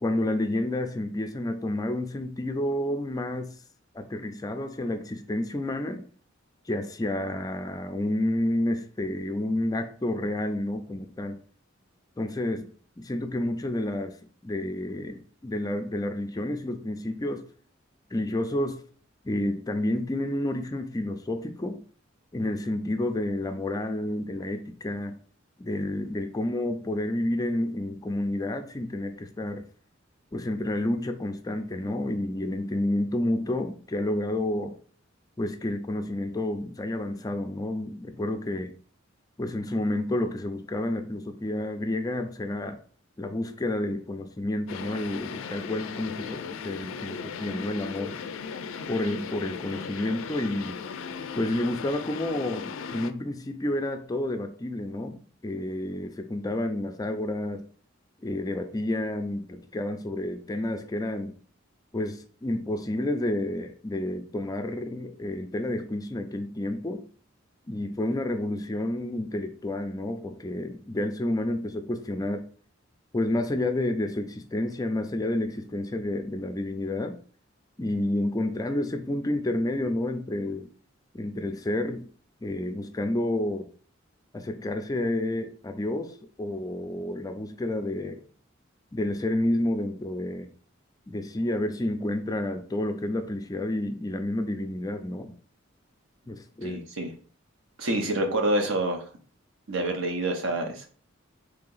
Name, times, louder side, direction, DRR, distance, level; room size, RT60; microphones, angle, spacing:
voice 1, 0.0-3.5 3.9-6.0 6.7-11.4 12.2-12.7 13.0-14.1 14.4-17.4 18.1-18.8 19.2-21.8 22.3-25.1 25.6-29.6 30.3-34.7 35.4-38.7 39.4-42.8 43.2-48.1 48.9-50.8 51.3-57.6 58.2-61.3 61.9-67.0 67.7-72.5 73.1-77.2 77.8-80.7 81.1-82.1 82.4-83.7 84.3-88.2 88.9-90.5 91.1-95.3 96.3-96.8, left 1 dB, 20° left, 6 dB, 0.4 m, -30 dB
sound 1, 44.7-53.1, left 6 dB, 90° left, 0.4 m, -37 dB
voice 2, 96.6-97.1 97.8-99.0 99.7-100.9, right 1 dB, 80° right, 4 dB, 0.8 m, -27 dB
3.3 x 2.8 x 3.9 m, 0.43 s
head